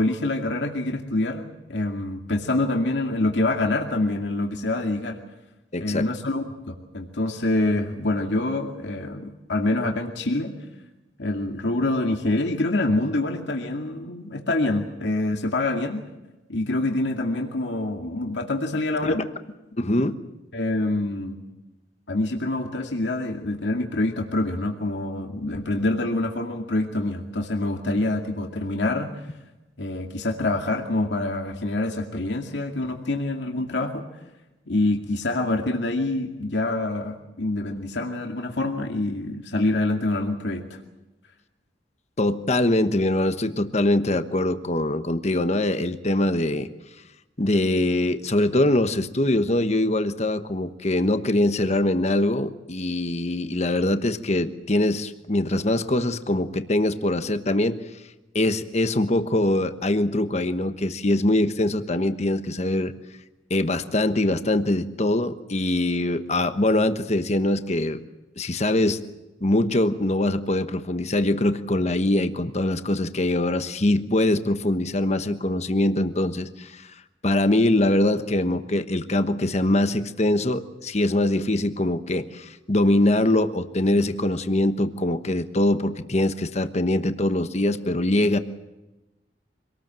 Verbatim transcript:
Elige la carrera que quiere estudiar, eh, pensando también en, en lo que va a ganar también, en lo que se va a dedicar. Eh, no es Exacto. solo gusto. Entonces, bueno, yo, eh, al menos acá en Chile, el rubro de la ingeniería, y creo que en el mundo igual está bien, está bien, eh, se paga bien, y creo que tiene también como bastante salida laboral. Ujú. Eh, a mí siempre me ha gustado esa idea de, de tener mis proyectos propios, ¿no? Como de emprender de alguna forma un proyecto mío. Entonces me gustaría, tipo, terminar, eh, quizás trabajar como para generar esa experiencia que uno obtiene en algún trabajo y quizás a partir de ahí ya independizarme de alguna forma y salir adelante con algún proyecto. Totalmente, mi hermano, estoy totalmente de acuerdo con, contigo, ¿no? El, el tema de, de, sobre todo en los estudios, ¿no? Yo igual estaba como que no quería encerrarme en algo y, y la verdad es que tienes, mientras más cosas como que tengas por hacer también, es, es un poco, hay un truco ahí, ¿no? Que si es muy extenso también tienes que saber eh, bastante y bastante de todo y, ah, bueno, antes te decía, ¿no? Es que si sabes mucho no vas a poder profundizar. Yo creo que con la I A y con todas las cosas que hay ahora sí puedes profundizar más el conocimiento. Entonces, para mí, la verdad que, como que el campo que sea más extenso, sí es más difícil como que dominarlo o tener ese conocimiento como que de todo porque tienes que estar pendiente todos los días, pero llega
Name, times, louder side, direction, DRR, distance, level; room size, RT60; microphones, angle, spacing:
voice 1, 0.0-5.2 5.8-10.5 11.2-16.0 16.5-19.2 20.5-21.4 22.1-29.1 29.8-34.1 34.7-40.8, left 2 dB, 85° left, 2 dB, 2.3 m, -26 dB
voice 2, 5.7-6.1 19.0-19.1 19.8-20.1 42.2-46.7 47.4-57.8 58.3-62.9 63.5-68.0 68.4-69.0 69.4-76.9 77.2-88.4, left 1 dB, 40° left, 10 dB, 1.2 m, -23 dB
26.0 x 19.5 x 7.6 m, 1.0 s
head